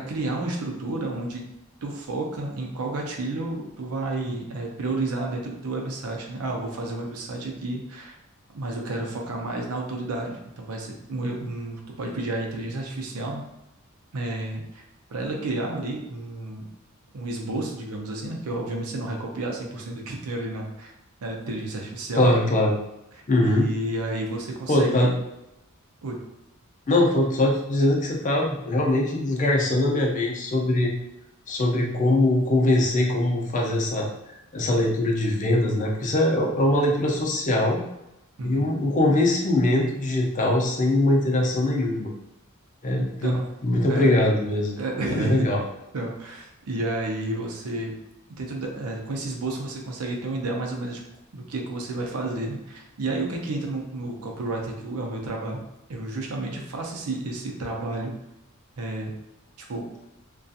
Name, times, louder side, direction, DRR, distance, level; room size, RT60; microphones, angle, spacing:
voice 1, 0.0-1.4 1.8-8.1 8.5-13.4 14.1-14.8 15.1-16.7 17.1-20.9 21.2-22.3 23.4-25.1 26.0-26.2 38.4-38.7 43.0-43.5 43.9-44.1 44.8-45.5 45.9-47.9 48.4-51.0 51.3-55.6 55.9-58.2 58.8-59.1 59.7-59.9, right 2 dB, 90° right, 0 dB, 0.6 m, -31 dB
voice 2, 22.2-22.8 23.3-23.7 24.7-25.1 26.9-30.9 31.5-34.1 34.5-37.8 38.4-42.1 42.8-43.4 43.6-44.8 45.1-45.6, left 1 dB, 35° left, -1 dB, 0.5 m, -22 dB
2.3 x 2.3 x 2.6 m, 0.90 s
head